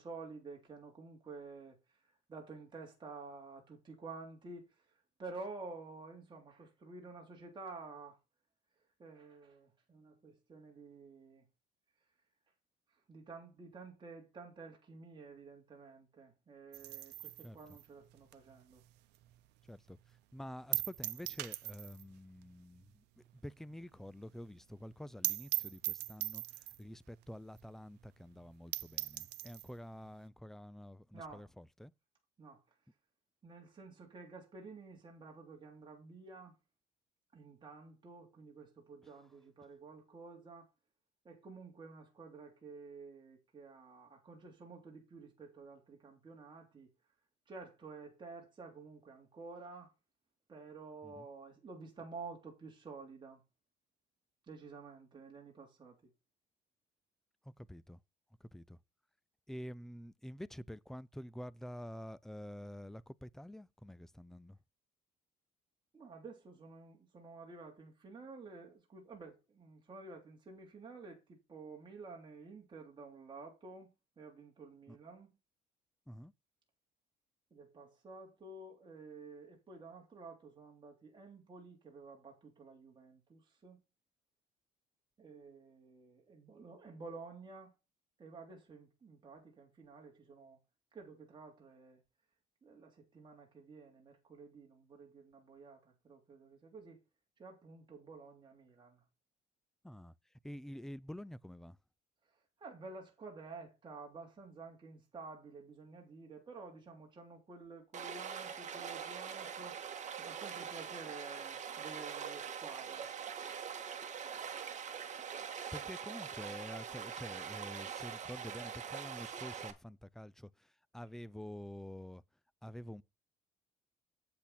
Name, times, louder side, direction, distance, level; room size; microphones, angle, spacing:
voice 1, 0.0-8.2 9.0-11.4 13.1-18.8 31.1-31.5 32.4-32.6 33.4-36.5 37.3-40.7 41.2-46.9 47.5-49.9 50.5-53.4 54.5-56.0 65.9-75.4 77.5-83.8 85.2-87.7 88.2-90.6 90.9-92.0 92.6-97.0 97.4-99.0 102.6-109.8 110.1-113.1, right 4 dB, 30° right, 3.4 m, -51 dB
sound 1, 16.7-19.4 19.7-19.8 20.1-20.2 20.7-22.1 22.4-22.5 22.8-22.9 23.3-23.4 23.7-23.8 24.0-24.1 24.4-24.5 24.9-25.0 25.2-26.9 27.6-27.7 28.0-28.1 28.5-28.6 28.7-29.7, right 16 dB, 85° right, 0.9 m, -39 dB
voice 2, 20.3-22.8 23.4-26.4 26.8-31.9 51.2-51.3 57.7-58.0 58.5-58.8 59.5-64.6 74.9-75.0 76.1-76.3 99.8-100.1 100.4-101.8 115.7-120.5 120.9-122.2 122.6-123.0, equal, ahead, 0.5 m, -48 dB
Stream, 107.9-119.7, right 7 dB, 45° right, 2.1 m, -43 dB
8.5 x 8.2 x 4.3 m
cardioid pair, 110°, 17 cm